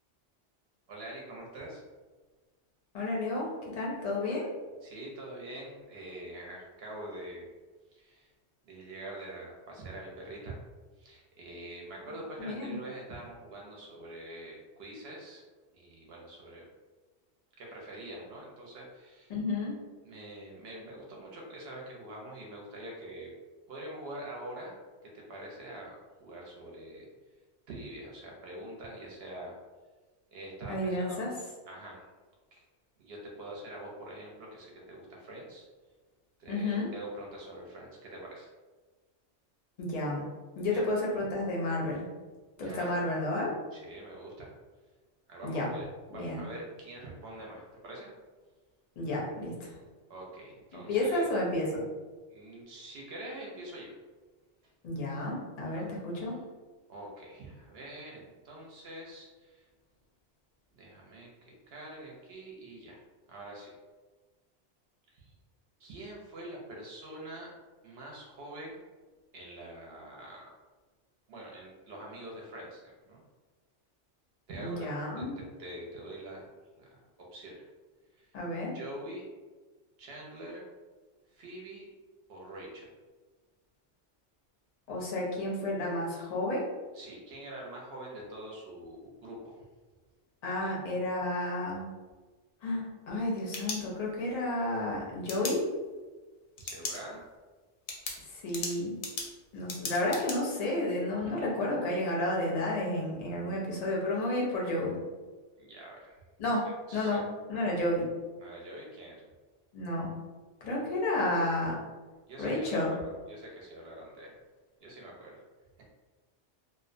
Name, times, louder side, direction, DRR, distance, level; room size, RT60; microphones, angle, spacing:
voice 1, 0.9-1.8 4.8-7.5 7.9-8.3 8.6-10.6 11.0-15.5 15.7-16.7 17.6-19.3 20.0-23.3 23.7-27.1 27.7-29.5 30.3-31.2 31.6-32.1 32.5-32.6 33.0-35.6 36.4-38.5 40.7-40.9 42.6-42.9 43.7-44.5 45.3-45.9 46.1-48.1 50.1-51.3 52.3-54.0 55.7-55.8 56.1-56.2 56.9-59.7 60.7-63.0 63.3-63.8 65.1-65.3 65.8-67.5 67.8-68.8 69.3-70.5 71.3-73.2 74.5-75.3 75.6-76.5 76.8-77.7 78.2-78.3 78.7-79.3 80.0-80.6 81.3-81.9 82.3-83.0 86.9-89.6 90.6-90.7 96.6-97.2 101.2-101.5 105.6-106.2 106.6-107.2 108.4-109.2 112.3-114.4 114.8-115.4, right 1 dB, 65° right, -2 dB, 0.8 m, -45 dB
voice 2, 2.9-4.5 12.4-12.8 19.3-19.7 30.7-31.3 36.5-36.9 39.8-40.3 40.6-42.1 42.6-43.6 45.4-45.7 46.1-46.4 49.0-49.8 50.7-51.8 54.8-56.3 74.6-75.3 78.3-78.7 84.9-86.7 90.4-91.8 92.6-95.6 98.2-98.9 99.5-105.0 106.4-106.6 106.9-107.2 107.5-108.0 109.7-110.1 110.6-111.8 112.4-112.9, left 1 dB, 45° left, -3 dB, 0.5 m, -31 dB
sound 1, 93.1-94.3 95.3-95.5 96.6-97.0 97.4-97.5 97.9-100.4, left 4 dB, 80° left, 0.9 m, -37 dB
2.4 x 2.1 x 2.5 m, 1.3 s
omnidirectional pair, 1.2 m